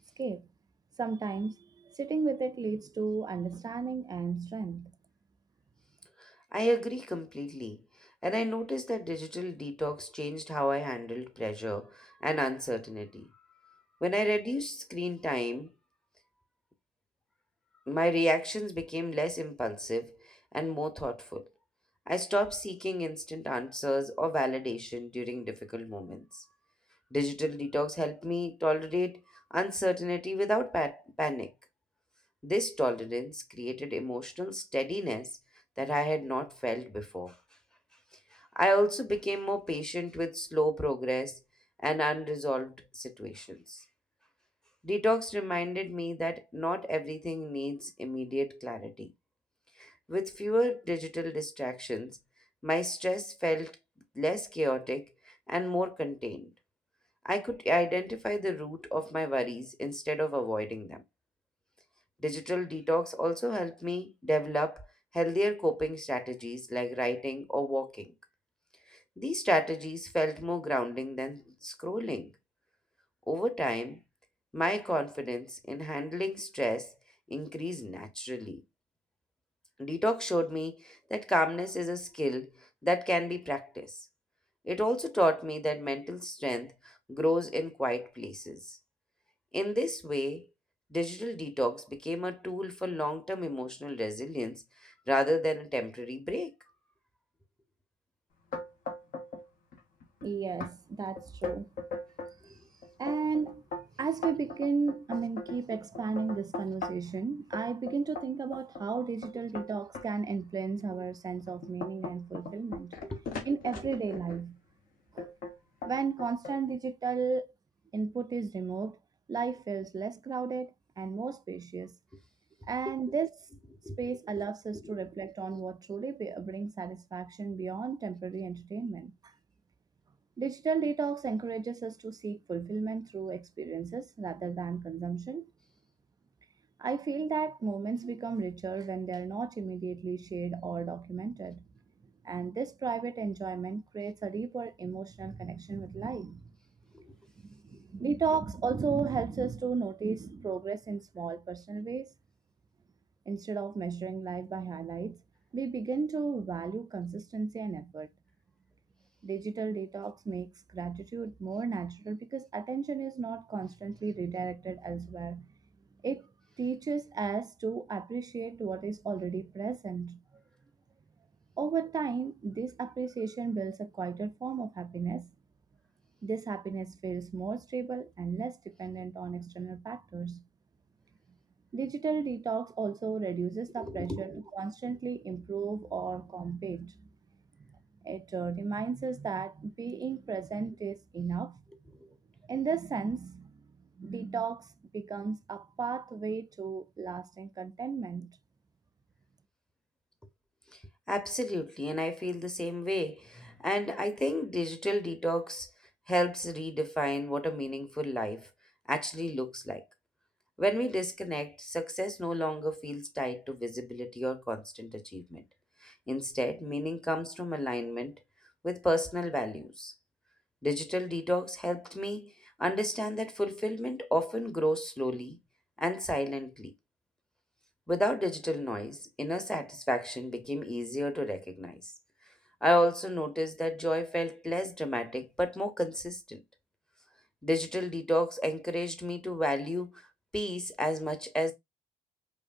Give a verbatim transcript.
escape. Sometimes sitting with it leads to understanding and strength. I agree completely. And I noticed that digital detox changed how I handled pressure and uncertainty. When I reduced screen time, my reactions became less impulsive and more thoughtful. I stopped seeking instant answers or validation during difficult moments. Digital detox helped me tolerate uncertainty without pa- panic. This tolerance created emotional steadiness that I had not felt before. I also became more patient with slow progress and unresolved situations. Detox reminded me that not everything needs immediate clarity. With fewer digital distractions, my stress felt less chaotic and more contained. I could identify the root of my worries instead of avoiding them. Digital detox also helped me develop healthier coping strategies like writing or walking. These strategies felt more grounding than scrolling. Over time, my confidence in handling stress increased naturally. Detox showed me that calmness is a skill that can be practiced. It also taught me that mental strength grows in quiet places. In this way, digital detox became a tool for long term emotional resilience rather than a temporary break. Yes, that's true. And as we begin, I mean, keep expanding this conversation, I begin to think about how digital detox can influence our sense of meaning and fulfillment in everyday life. When constant digital input is removed, life feels less crowded and more spacious. And this space allows us to reflect on what truly be- brings satisfaction beyond temporary entertainment. Digital detox encourages us to seek fulfillment through experiences rather than consumption. I feel that moments become richer when they are not immediately shared or documented, and this private enjoyment creates a deeper emotional connection with life. Detox also helps us to notice progress in small personal ways. Instead of measuring life by highlights, we begin to value consistency and effort. Digital detox makes gratitude more natural because attention is not constantly redirected elsewhere. It teaches us to appreciate what is already present. Over time, this appreciation builds a quieter form of happiness. This happiness feels more stable and less dependent on external factors. Digital detox also reduces the pressure to constantly improve or compete. It uh, reminds us that being present is enough. In this sense, detox becomes a pathway to lasting contentment. Absolutely, and I feel the same way. And I think digital detox helps redefine what a meaningful life actually looks like. When we disconnect, success no longer feels tied to visibility or constant achievement. Instead, meaning comes from alignment with personal values. Digital detox helped me understand that fulfillment often grows slowly and silently. Without digital noise, inner satisfaction became easier to recognize. I also noticed that joy felt less dramatic but more consistent. Digital detox encouraged me to value peace as much as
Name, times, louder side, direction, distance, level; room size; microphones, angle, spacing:
voice 1, 0.2-0.5 1.0-4.9 100.2-101.7 103.0-103.6 104.0-112.9 113.4-114.6 115.1-115.3 115.8-117.5 117.9-119.0 119.3-121.9 122.7-123.3 124.0-129.1 130.4-135.5 136.8-141.6 142.2-146.5 147.4-152.1 153.3-155.2 155.5-158.1 159.2-165.5 166.0-166.3 166.6-170.2 171.6-175.3 176.2-180.4 181.7-187.1 188.0-191.6 192.4-193.6 194.0-198.3, right 5 dB, 20° right, 0.4 m, -34 dB
voice 2, 6.2-7.8 8.2-13.3 14.0-15.7 17.9-21.5 22.1-26.4 27.1-29.2 29.5-31.5 32.4-35.3 35.8-37.3 38.6-41.4 41.8-43.8 44.8-49.1 49.8-52.1 52.6-53.7 54.1-56.5 57.2-61.0 62.2-64.8 65.1-68.1 69.2-72.3 73.3-74.0 74.5-76.9 77.3-78.6 79.8-82.5 82.8-84.0 84.6-88.8 89.5-90.4 90.9-96.5 102.4-102.5 113.0-113.2 122.9-123.0 123.8-124.0 124.8-125.1 146.9-147.1 183.8-184.4 201.1-205.7 206.1-208.5 208.9-209.8 210.6-215.4 215.8-218.1 218.6-219.9 220.6-222.3 222.6-225.4 225.8-226.7 227.9-231.8 232.6-236.4 237.4-240.0 240.3-241.5, equal, 5° left, 0.8 m, -32 dB
sound 1, 98.5-99.4 99.7-100.2 100.6-100.7 101.2-102.3 102.8-107.1 107.5-110.1 110.7-110.8 111.3-114.4 115.2-115.5 115.8-116.6, left 3 dB, 55° left, 1.1 m, -39 dB
4.8 x 2.6 x 2.5 m
cardioid pair, 110°, 17 cm